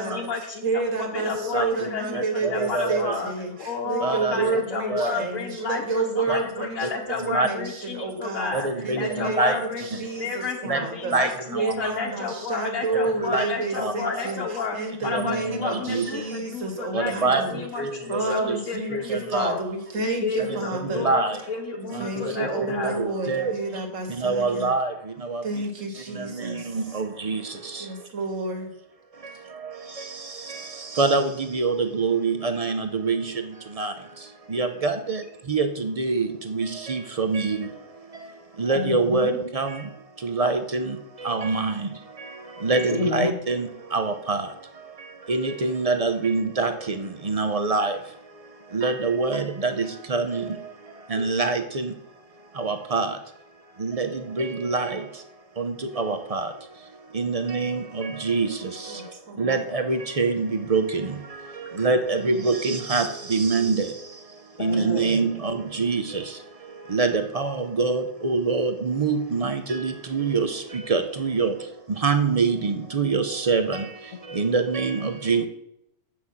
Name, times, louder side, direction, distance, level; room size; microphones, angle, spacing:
voice 1, 0.0-3.3 3.6-8.7 8.9-14.8 15.0-19.6 20.0-23.0 38.8-39.3 42.9-43.4 64.6-65.3, left 5 dB, 80° left, 1.4 m, -31 dB
voice 2, 0.6-6.9 7.3-8.5 8.8-11.2 11.5-17.6 18.1-21.1 21.8-24.7 25.4-26.8 27.8-28.7 58.9-59.6, right 3 dB, 70° right, 2.0 m, -30 dB
voice 3, 2.1-3.1 4.0-4.5 4.9-5.2 6.3-6.4 7.3-7.5 8.5-9.5 10.7-10.8 11.1-11.3 11.6-11.7 13.2-13.4 13.8-13.9 15.1-16.1 16.9-17.4 17.8-18.2 18.9-19.5 21.0-21.4 22.8-23.5 24.2-24.9 25.3-25.4 26.7-27.4 31.0-33.2 33.8-33.9 34.5-35.2 35.5-37.6 38.6-39.7 40.2-40.9 41.2-41.7 42.6-43.7 43.9-44.4 45.3-46.7 47.0-48.0 48.7-50.5 51.1-51.9 52.6-53.1 53.8-54.1 54.4-55.0 55.6-56.5 57.2-58.5 59.4-60.9 61.8-63.9 64.6-66.0 66.9-70.5 70.9-71.5 72.0-73.8 74.4-75.5, right 4 dB, 45° right, 0.5 m, -24 dB
7.9 x 6.0 x 7.2 m
omnidirectional pair, 1.4 m